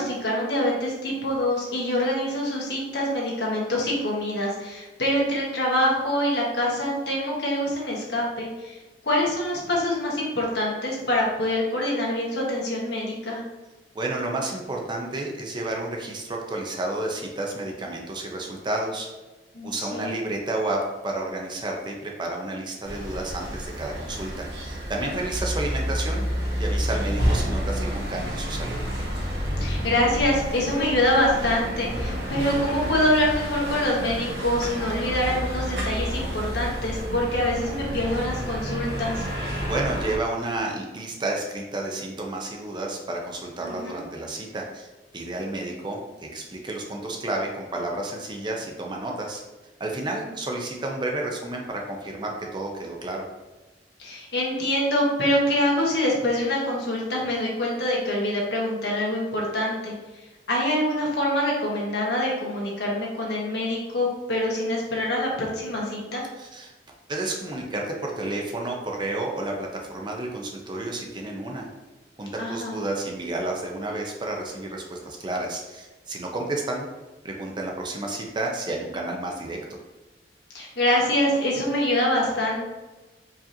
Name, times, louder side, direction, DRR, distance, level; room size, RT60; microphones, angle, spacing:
voice 1, 0.0-8.8 9.0-13.4 19.5-20.1 29.6-39.2 43.6-44.0 54.0-59.9 60.5-66.2 72.4-72.8 80.5-82.6, left 1 dB, 70° left, -3 dB, 1.2 m, -25 dB
voice 2, 13.9-19.1 19.6-26.3 26.6-28.8 39.7-44.9 45.1-49.4 49.8-53.2 66.4-66.7 67.1-71.7 72.2-76.9 77.2-79.6, right 2 dB, 25° right, 0 dB, 0.5 m, -31 dB
sound 1, 22.8-40.2, equal, 75° right, 1.3 m, -29 dB
4.6 x 2.9 x 2.6 m, 1.1 s
head